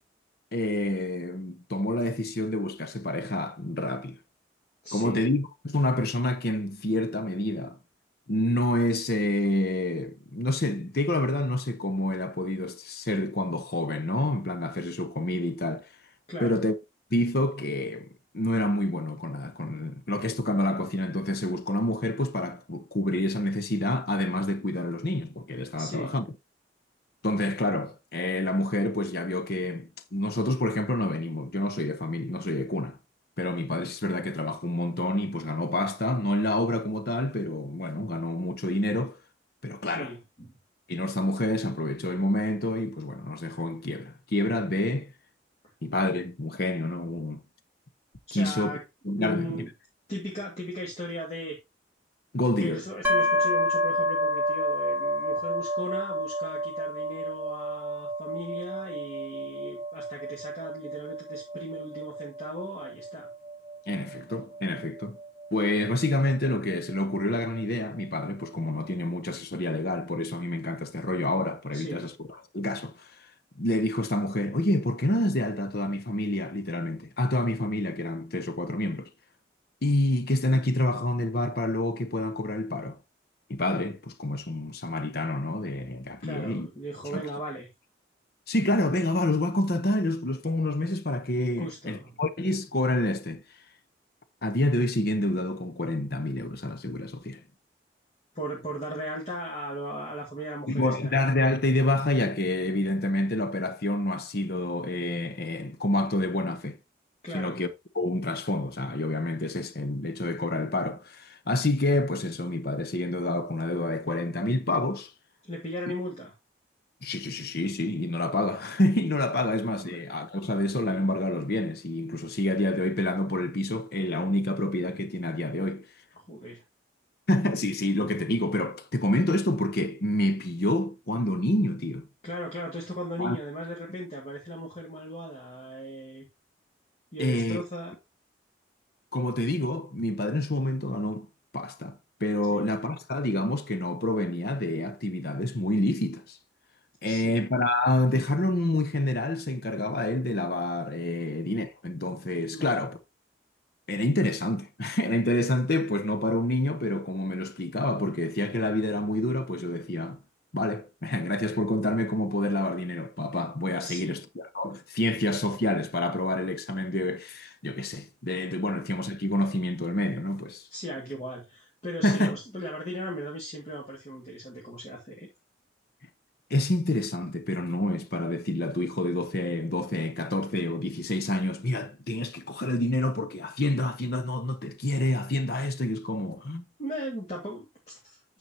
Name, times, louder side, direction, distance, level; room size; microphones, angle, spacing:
voice 1, 0.5-4.2 4.9-7.8 8.3-15.9 16.4-16.7 17.1-26.2 27.2-33.0 33.4-39.2 39.6-40.1 40.9-45.1 45.8-47.4 48.3-48.8 49.0-49.6 52.3-52.8 63.9-65.2 65.5-72.1 72.5-73.1 73.6-79.1 79.8-83.0 83.5-86.7 87.1-87.2 88.5-93.4 94.4-97.4 100.7-106.8 107.3-107.7 107.9-115.1 117.0-125.9 127.3-132.1 133.2-133.4 137.2-137.6 139.1-141.3 141.5-141.9 142.2-146.4 147.0-153.0 153.9-160.2 160.5-170.6 172.0-172.4 176.5-186.6, left 1 dB, 55° left, 0.9 m, -28 dB
voice 2, 4.8-5.2 16.3-16.6 25.8-26.1 39.8-40.5 48.3-48.8 49.1-49.7 50.1-51.6 52.6-63.3 71.7-72.1 86.2-87.7 91.6-92.2 98.3-101.1 107.2-107.6 115.4-116.3 119.8-120.0 126.2-126.6 132.2-136.2 137.1-138.0 142.5-142.6 147.0-147.4 152.5-152.8 163.8-164.2 170.7-175.3 186.8-188.4, equal, 35° left, 2.0 m, -37 dB
sound 1, 53.0-66.7, equal, 10° right, 1.1 m, -30 dB
9.4 x 7.0 x 2.8 m
head